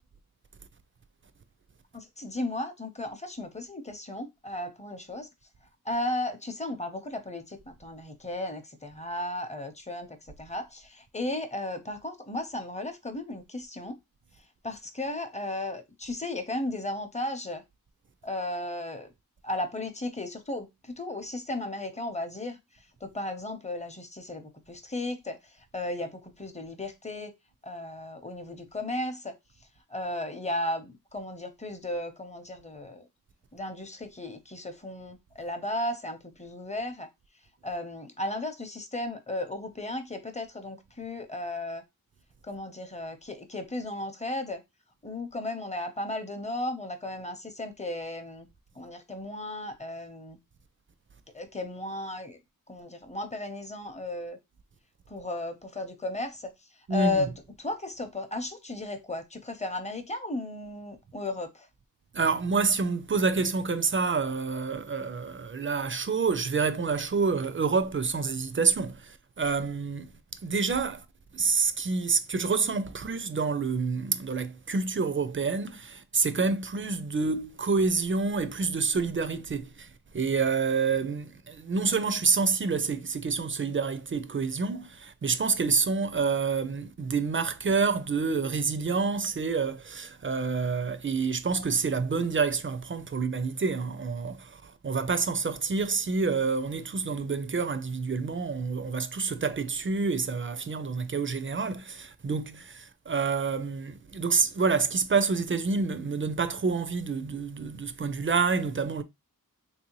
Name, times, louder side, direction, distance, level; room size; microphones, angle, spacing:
voice 1, 1.9-5.3 5.8-14.0 14.6-17.6 18.2-19.1 19.4-22.6 23.0-27.3 27.6-29.4 29.9-33.0 33.5-37.1 37.6-41.8 42.4-44.6 45.0-48.5 48.8-50.4 51.3-52.4 52.7-54.4 55.1-56.5 56.9-57.3 57.6-61.7, left 1 dB, 20° left, 0.7 m, -35 dB
voice 2, 56.9-57.2 62.1-70.1 70.4-71.0 71.3-109.0, right 4 dB, 35° right, 0.4 m, -28 dB
3.2 x 2.7 x 3.0 m
cardioid pair, 60°, 36 cm